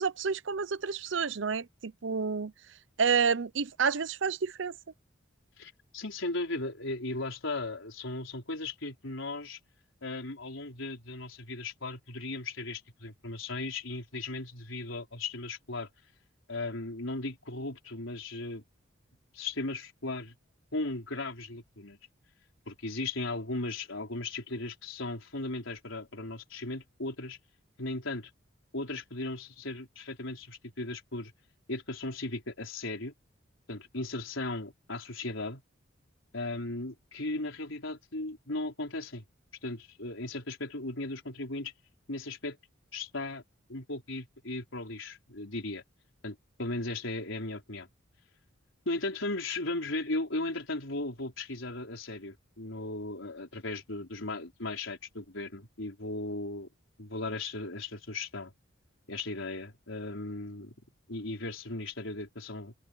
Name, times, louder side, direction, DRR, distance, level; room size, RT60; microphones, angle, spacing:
voice 1, 0.0-2.5 3.0-4.7, right 5 dB, 70° right, 0.7 m, -29 dB
voice 2, 5.6-9.6 10.0-15.9 16.5-18.6 19.3-20.3 20.7-22.0 22.7-27.4 27.8-28.3 28.7-31.3 31.7-33.1 33.7-35.6 36.3-39.2 39.6-41.7 42.1-42.6 42.9-43.4 43.7-45.8 46.2-47.9 48.9-56.7 57.0-58.5 59.1-60.7 61.1-62.7, left 2 dB, 80° left, 4.3 m, -37 dB
open air
head